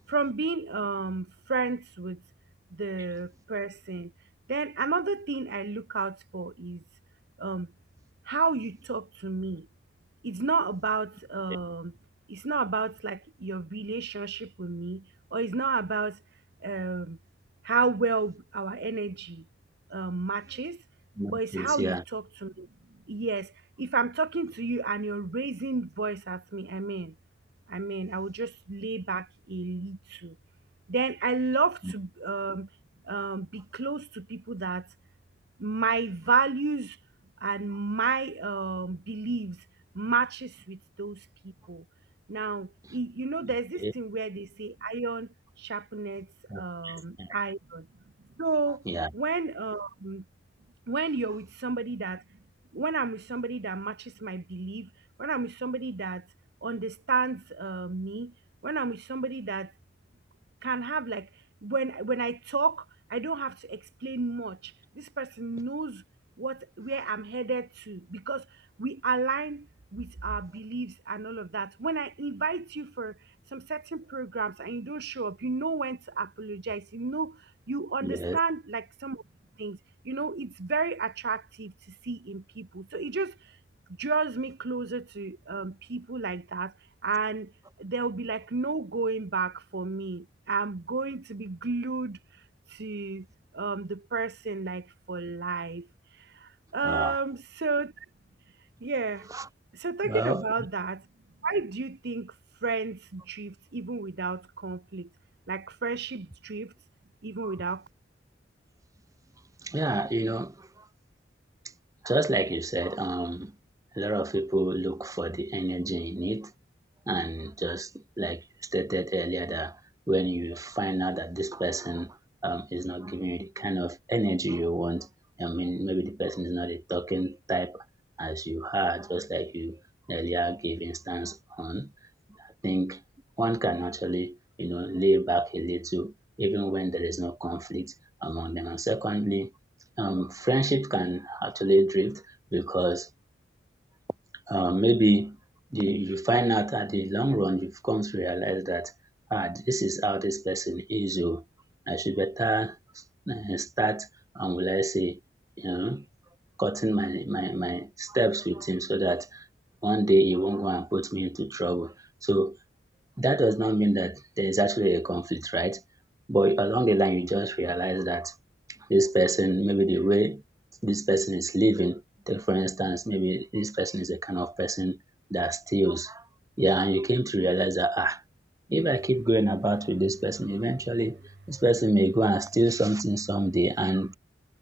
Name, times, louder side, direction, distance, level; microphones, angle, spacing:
voice 1, 0.1-2.2 2.7-4.1 4.5-6.8 7.4-7.7 8.3-9.7 10.2-11.9 12.3-15.0 15.3-16.2 16.6-17.2 17.6-19.4 19.9-20.8 21.3-22.7 23.1-23.5 23.8-27.1 27.7-30.3 30.9-32.7 33.1-34.9 35.6-37.0 37.4-39.6 39.9-41.2 41.7-41.8 42.3-45.3 45.6-46.3 46.5-47.9 48.4-48.8 49.1-50.2 50.9-52.2 52.7-54.9 55.2-56.2 56.6-58.3 58.6-59.7 60.6-61.3 61.6-62.8 63.1-66.0 66.4-68.4 68.8-69.7 69.9-73.1 73.5-77.4 77.7-79.2 79.6-79.8 80.0-81.7 82.0-83.3 84.0-86.7 87.0-87.5 87.8-92.2 92.7-93.3 93.5-95.9 96.7-97.9 98.8-99.3 99.8-101.0 101.4-102.3 102.6-105.1 105.5-106.7 107.2-107.8, right 4 dB, 60° right, 0.9 m, -31 dB
voice 2, 21.2-22.0 31.8-31.9 43.8-43.9 46.5-47.3 48.9-49.1 78.0-78.4 96.8-97.2 99.3-99.5 100.0-100.4 107.4-107.5 109.6-110.7 112.0-113.5 113.9-116.5 117.1-117.9 118.2-118.4 118.7-119.8 120.1-122.2 122.4-125.1 125.4-127.8 128.2-129.8 130.1-131.9 132.6-133.0 133.4-136.1 136.4-137.9 138.2-139.5 140.0-142.2 142.5-143.1 144.5-145.4 145.7-148.9 149.3-151.4 151.9-152.8 153.3-154.1 154.3-155.2 155.6-156.0 156.6-159.4 159.8-161.9 162.2-162.6 163.2-165.8 166.3-168.3 168.9-170.4 170.8-172.0 172.3-175.0 175.3-176.2 176.6-178.2 178.7-181.2 181.5-184.2, right 1 dB, 20° right, 0.9 m, -27 dB
head